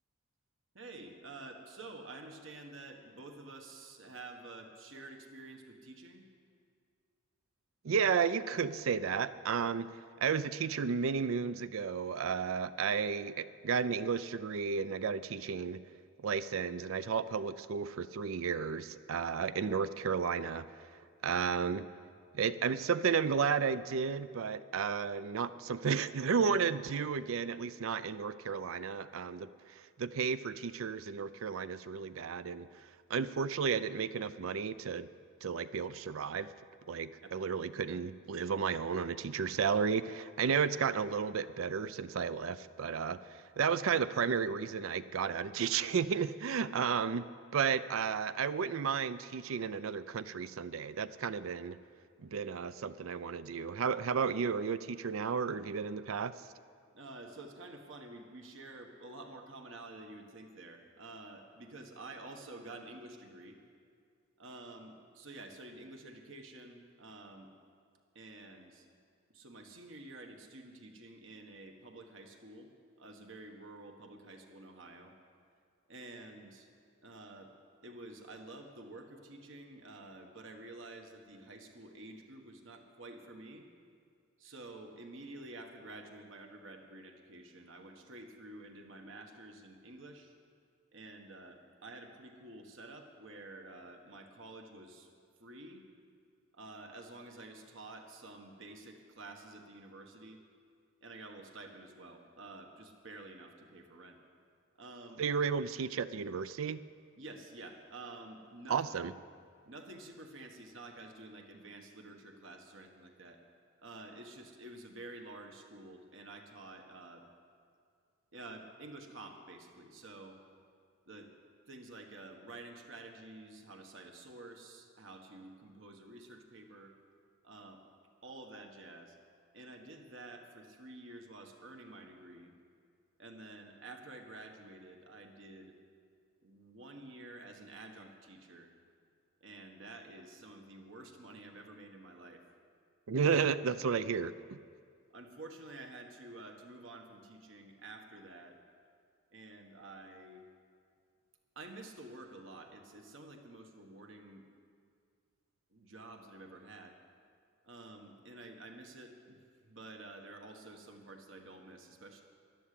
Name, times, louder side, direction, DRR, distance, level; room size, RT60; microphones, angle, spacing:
voice 1, 0.7-6.3 37.2-37.3 56.9-63.6 64.4-67.5 68.1-68.9 69.3-72.7 73.0-75.1 75.9-76.7 77.0-77.5 77.8-83.7 84.4-90.3 90.9-95.1 95.4-95.8 96.5-100.4 101.0-104.2 104.8-105.2 107.2-109.1 109.6-113.4 113.8-117.2 118.3-120.4 121.1-121.3 121.7-126.9 127.4-127.8 128.2-129.2 129.5-132.5 133.2-135.7 136.4-138.7 139.4-142.4 145.1-148.6 149.3-150.4 151.5-154.4 155.7-157.0 157.6-162.2, right 2 dB, 70° right, 4 dB, 1.5 m, -50 dB
voice 2, 7.8-15.8 16.2-20.6 21.2-21.9 22.3-32.7 33.1-35.1 35.4-36.5 36.9-47.3 47.5-51.8 52.2-56.3 105.2-106.8 108.7-109.1 143.1-144.6, right 6 dB, 85° right, 15 dB, 0.5 m, -33 dB
13.0 x 12.0 x 8.5 m, 2.2 s
head